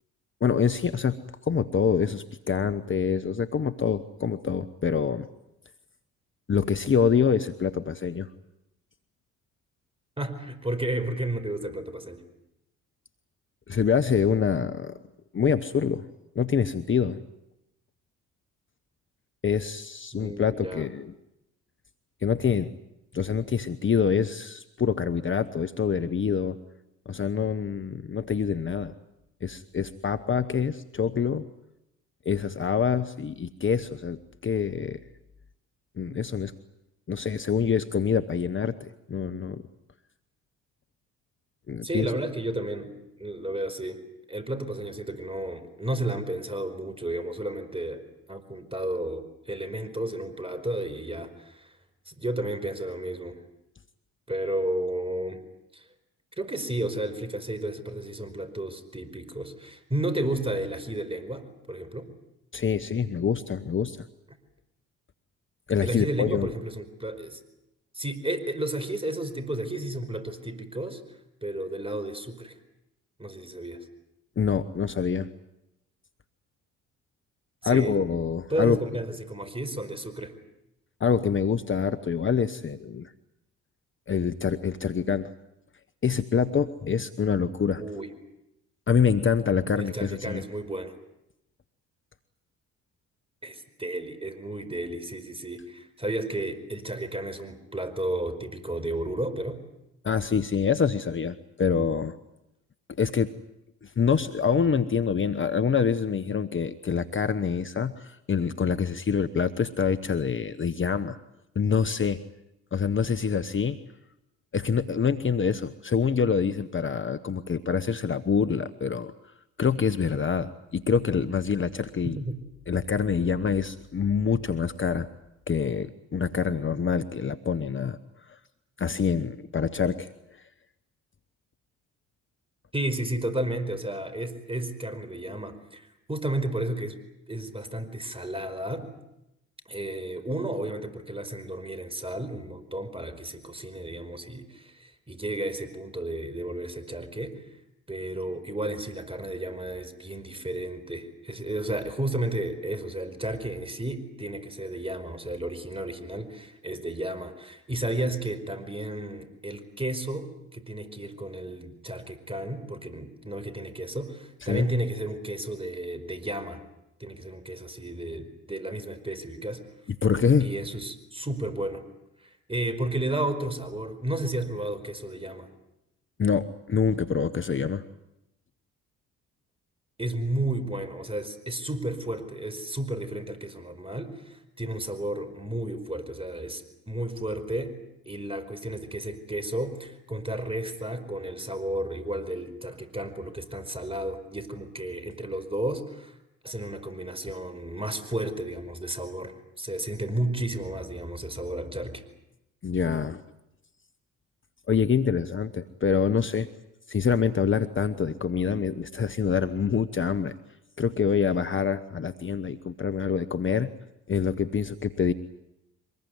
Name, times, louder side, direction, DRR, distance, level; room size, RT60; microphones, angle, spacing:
voice 1, 0.4-1.2 1.4-5.3 6.5-8.3 13.7-15.0 15.3-16.0 16.3-17.2 19.4-21.1 22.2-22.7 23.1-26.6 27.1-28.9 29.4-31.4 32.2-35.0 36.0-36.5 37.1-39.6 41.7-42.1 62.5-64.1 65.7-66.5 74.4-75.3 77.6-78.8 81.0-83.1 84.1-85.3 86.0-87.8 88.9-90.4 100.0-102.2 102.9-103.3 103.8-111.2 111.5-112.2 112.7-113.8 114.5-122.2 122.7-125.1 125.5-128.4 128.8-130.1 130.4-130.5 164.4-164.7 170.0-170.5 176.2-177.8 202.6-203.2 204.7-206.5 206.9-210.3 210.8-213.7 214.1-215.1, left 6 dB, 30° left, 11 dB, 1.1 m, -26 dB
voice 2, 10.2-12.2 20.1-20.9 41.8-42.9 43.2-44.0 44.3-48.0 48.3-51.8 52.1-53.4 54.3-55.4 55.7-55.9 56.4-62.1 65.8-67.4 67.9-72.6 73.2-73.9 77.6-78.0 78.5-80.3 87.8-88.1 89.8-90.9 93.4-99.6 122.1-122.3 132.7-137.0 137.3-138.9 139.7-147.6 147.9-166.6 167.0-169.6 170.4-171.8 172.2-175.5 180.0-187.7 188.0-196.2 196.4-202.0, right 1 dB, 15° right, 12 dB, 4.9 m, -32 dB
24.0 x 21.0 x 9.4 m, 0.87 s
hypercardioid pair, 50°, 37 cm